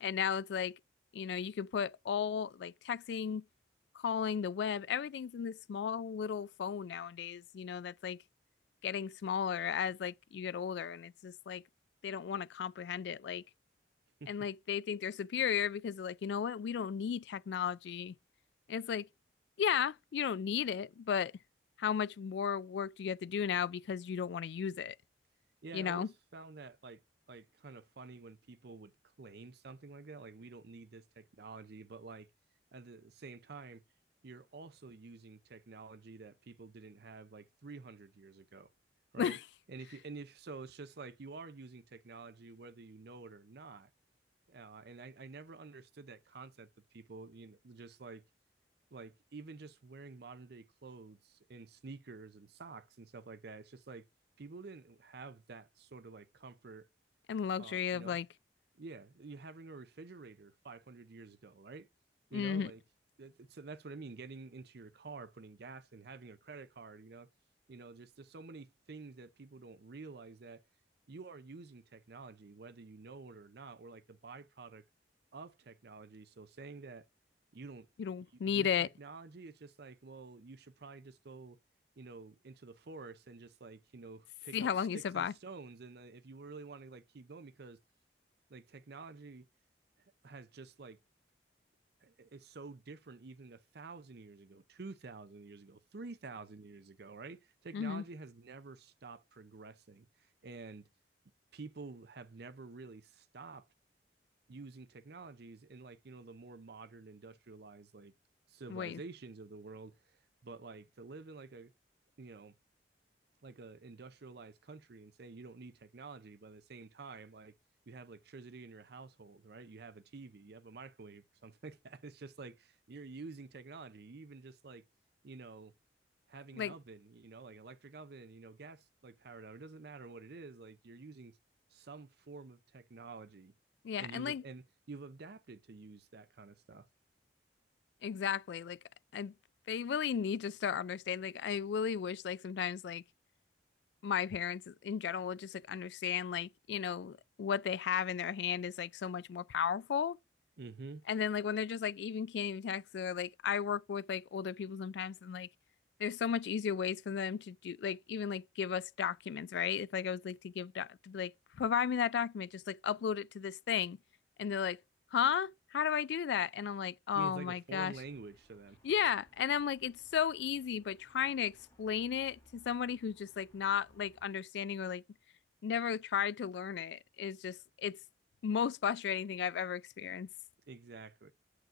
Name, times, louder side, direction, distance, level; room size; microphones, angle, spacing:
voice 1, 0.0-0.8 1.1-3.4 4.0-8.2 8.8-11.6 12.0-13.4 14.3-18.1 18.7-19.1 19.6-21.3 21.8-25.0 25.7-26.1 39.2-39.4 57.3-58.3 62.3-62.7 78.0-78.9 84.5-85.3 97.7-98.0 108.7-109.0 126.5-126.7 133.8-134.4 138.0-138.8 139.1-139.3 139.7-143.0 144.0-150.2 151.1-155.5 156.0-161.3 161.6-164.0 164.4-164.8 165.1-167.9 168.8-175.0 175.6-178.0 178.4-180.3, left 8 dB, 70° left, 0.3 m, -35 dB
voice 2, 25.6-27.0 27.3-28.9 29.2-32.3 32.7-33.8 34.2-38.7 39.1-39.4 39.7-43.9 44.5-48.2 48.9-54.0 54.4-56.9 57.6-58.2 58.7-61.9 62.3-62.8 63.2-67.3 67.7-70.6 71.1-74.8 75.3-77.1 77.5-77.9 78.3-81.6 82.0-87.8 88.5-89.5 90.2-91.0 92.0-100.9 101.5-103.7 104.5-108.1 108.5-111.7 112.2-112.5 113.4-117.5 117.9-124.8 125.2-125.7 126.3-131.4 131.7-133.5 134.0-136.9 150.6-151.1 167.1-168.8 180.7-181.3, right 3 dB, 65° right, 0.6 m, -50 dB
Traffic noise roadway noise, 167.7-174.3, equal, 20° left, 1.8 m, -67 dB
7.9 x 4.8 x 3.6 m
head